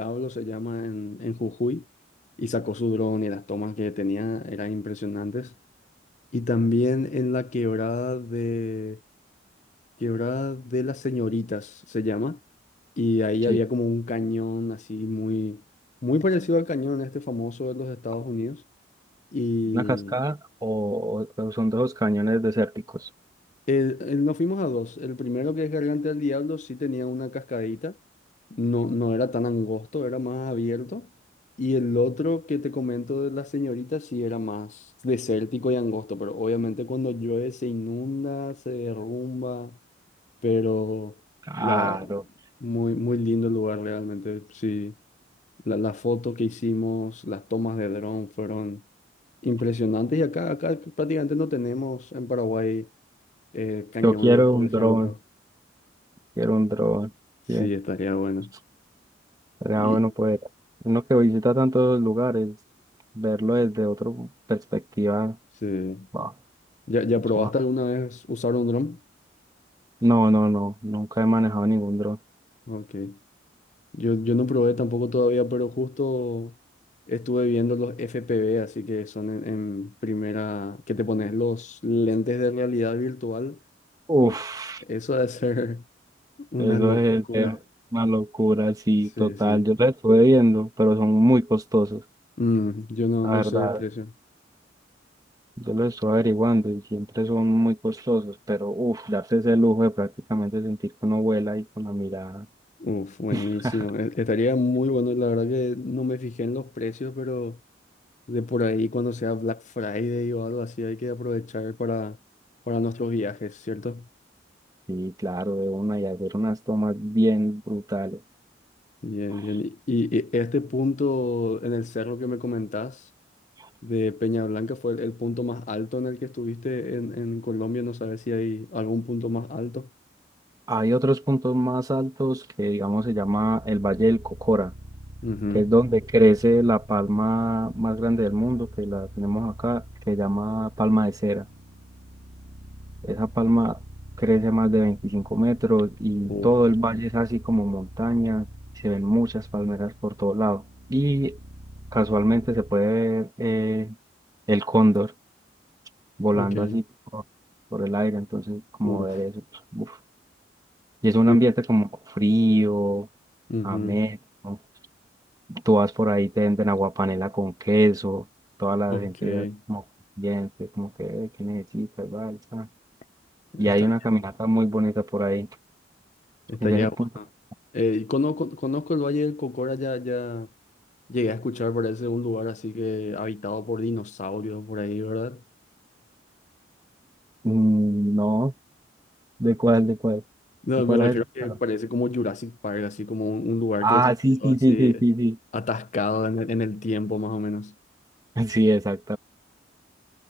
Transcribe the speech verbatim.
Pablo se llama en, en Jujuy, y sacó su dron y las tomas que tenía eran impresionantes. Y también en la quebrada de, quebrada de las Señoritas se llama, y ahí había Sí. como un cañón así muy, muy parecido al cañón este famoso de los Estados Unidos. ¿Una Y cascada o, o son dos cañones desérticos? el- el- nos fuimos a dos. El primero, que es Garganta del Diablo, sí tenía una cascadita. No, no era tan angosto, era más abierto. Y el otro que te comento de la señorita sí era más desértico y angosto, pero obviamente cuando llueve se inunda, se derrumba, pero la, Claro. muy, muy lindo el lugar realmente. Sí, la, la foto que hicimos, las tomas de dron fueron impresionantes, y acá, acá prácticamente no tenemos en Paraguay eh, Yo cañones, quiero por un dron, ejemplo. quiero un dron. Sí, Bien. estaría bueno. Sería Y bueno poder, uno que visita tantos lugares, verlo desde otra perspectiva. sí. Wow. ¿Ya, ya probaste Wow. alguna vez usar un dron? No, no, no, nunca he manejado ningún dron. Ok. Yo, yo no probé tampoco todavía, pero justo estuve viendo los F P V, así que son en, en primera, que te pones los lentes de realidad virtual. Uf, Eso debe ser una eso es es locura. una locura, sí, Sí, total. sí. Yo la estuve viendo, pero son muy costosos, Mm, yo no, la no sé el verdad. precio. Yo lo estoy averiguando y siempre son muy costosos, pero uff, darse ese lujo de prácticamente sentir que uno vuela y con la mirada. Uf, buenísimo. E- Estaría muy bueno. La verdad que no me fijé en los precios, pero de por ahí cuando sea Black Friday o algo así hay que aprovechar para, para nuestros viajes, ¿cierto? Sí, claro, de una y hacer unas tomas bien brutales. Bien, bien. Y, y este punto en el cerro que me comentás de Peña Blanca fue el, el punto más alto en el que estuviste en, en Colombia. No sabes si hay algún punto más alto. Hay otros puntos más altos que, digamos, se llama el Valle del Cocora, que Ujú. es donde crece la palma más grande del mundo, que la tenemos acá, que se llama palma de cera. Esa palma crece más de veinticinco metros y Uf, todo el valle es así como montaña, se ven muchas palmeras por todo lado. Y casualmente se puede ver eh, el cóndor ok. volando así por, por el aire, entonces como ver Uf. eso, pues, uf. Y es un Qué- ambiente como frío, ujú. ameno. Tú vas por ahí, te venden aguapanela con queso, toda la Ok. gente es como bien, como que, "Eh, ¿qué necesitas? Vale, ah". Y hay Está, una caminata muy bonita por ahí. En estaría ese punto. bueno. Eh, conozco, conozco el Valle del Cocora, ya, ya llegué a escuchar, parece un lugar así que habitado por dinosaurios por ahí, ¿verdad? Mm, no, ¿de cuál, de cuál? ¿De No, me cuál has refiero a que escuchado? parece como Jurassic Park, así como un, un lugar que se Ah, sí, quedó sí, sí, sí, así sí, sí. atascado en el, en el tiempo más o menos. Sí, exacto.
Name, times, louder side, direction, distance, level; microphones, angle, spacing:
voice 1, 0.0-1.8 2.4-5.5 6.3-9.0 10.0-12.4 13.0-15.6 16.0-18.6 19.3-20.1 23.7-28.0 28.5-31.1 31.6-39.7 40.4-41.1 41.6-42.1 42.6-44.9 45.7-48.8 49.4-52.9 53.5-55.1 57.5-58.5 59.7-60.0 65.6-66.1 66.9-69.0 72.7-73.2 73.9-76.5 77.1-83.6 84.2-84.3 84.8-85.8 86.5-87.6 89.2-89.6 92.4-94.1 102.8-107.6 108.3-112.2 112.7-114.0 119.0-123.0 123.8-129.9 135.2-135.7 146.3-146.5 156.3-156.8 158.8-159.2 161.3-161.4 163.5-164.0 168.9-169.6 173.5-173.9 176.5-177.2 177.7-180.5 181.1-185.4 190.6-194.0 194.4-195.0 195.5-197.7, left 3 dB, 40° left, 0.5 m, -27 dB
voice 2, 19.7-23.1 41.5-42.2 54.0-55.1 56.4-57.1 57.5-57.7 59.6-60.4 60.8-62.6 63.1-65.4 66.1-66.3 67.4-67.5 70.0-72.2 84.1-84.8 86.6-87.6 87.9-92.0 93.2-93.8 95.6-102.5 103.3-103.9 114.9-118.2 130.7-134.7 135.5-141.5 143.0-143.8 144.2-148.5 148.8-150.6 150.9-151.4 151.9-153.9 154.5-155.1 156.2-156.8 157.1-157.2 157.7-159.3 159.7-160.0 161.0-163.1 163.6-164.2 164.4-164.6 165.5-168.2 168.6-169.8 170.2-172.7 173.6-175.5 176.6-177.1 187.4-188.5 189.4-190.2 190.9-191.2 191.5-191.6 193.8-195.4 198.4-199.2, right 1 dB, 20° right, 1.4 m, -23 dB
sound 1, 133.0-152.7, equal, 75° right, 2.9 m, -44 dB
head